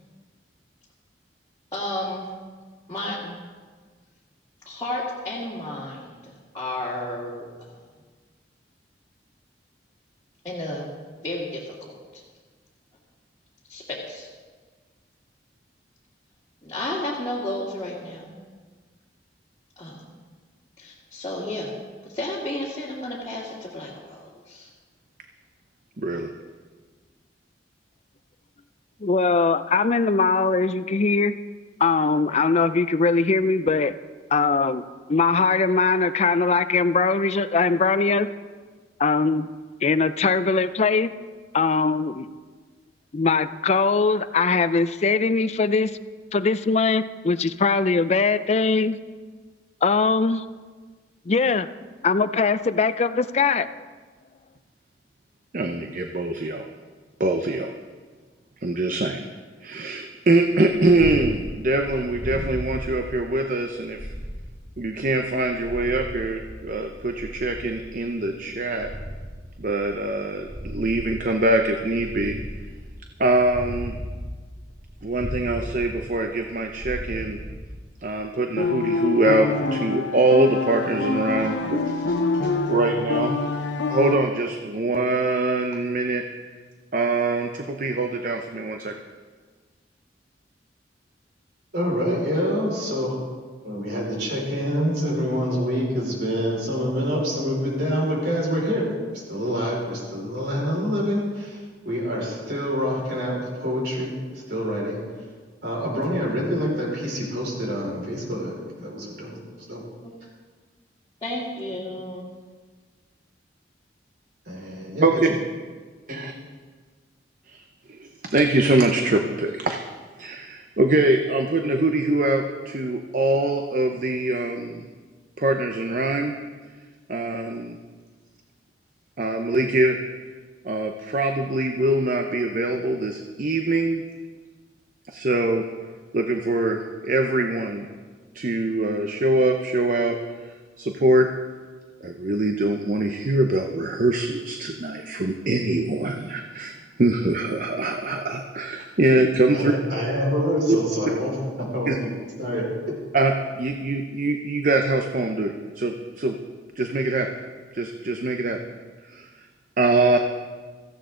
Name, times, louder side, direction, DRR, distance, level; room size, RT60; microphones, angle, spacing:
voice 1, 1.7-2.3 2.9-3.4 4.7-7.4 10.4-10.9 11.2-12.2 13.7-14.3 16.6-18.3 19.8-20.1 20.8-21.7 22.0-24.7 110.0-110.1 111.2-112.3, left 1 dB, 20° left, -9 dB, 2.1 m, -32 dB
voice 2, 26.0-26.3 55.5-56.6 57.2-57.7 58.6-59.2 59.6-64.0 64.8-68.9 69.6-72.4 73.2-73.9 75.0-77.4 78.0-82.2 82.5-83.4 83.9-86.2 86.9-88.9 115.0-115.3 116.1-116.3 117.5-117.6 117.9-119.8 120.2-124.9 125.4-126.3 127.1-127.8 129.2-130.0 130.6-134.0 135.1-135.6 136.1-137.9 138.3-140.2 140.8-141.3 142.0-149.7 150.7-150.8 151.9-152.0 153.1-156.3 156.8-157.3 157.7-158.6 159.1-159.3 159.8-160.2, right 2 dB, 50° right, 4 dB, 0.8 m, -23 dB
voice 3, 29.0-31.4 31.8-33.9 34.3-34.8 35.1-38.3 39.0-39.5 39.8-41.1 41.5-42.3 43.1-46.0 46.3-49.0 49.8-50.4 51.3-51.7 52.0-53.7, left 4 dB, 40° left, 13 dB, 0.4 m, -21 dB
Purr, 60.7-78.2, equal, 15° right, 1.9 m, -36 dB
sound 1, 78.6-84.2, left 3 dB, 80° left, 1.0 m, -25 dB
voice 4, 91.7-93.2 93.6-104.1 104.5-105.0 105.6-108.5 108.8-109.4 109.7-109.8 114.4-115.1 116.1-116.2 149.5-152.9, equal, 65° right, -3 dB, 5.0 m, -26 dB
17.0 x 15.0 x 3.8 m, 1.5 s
head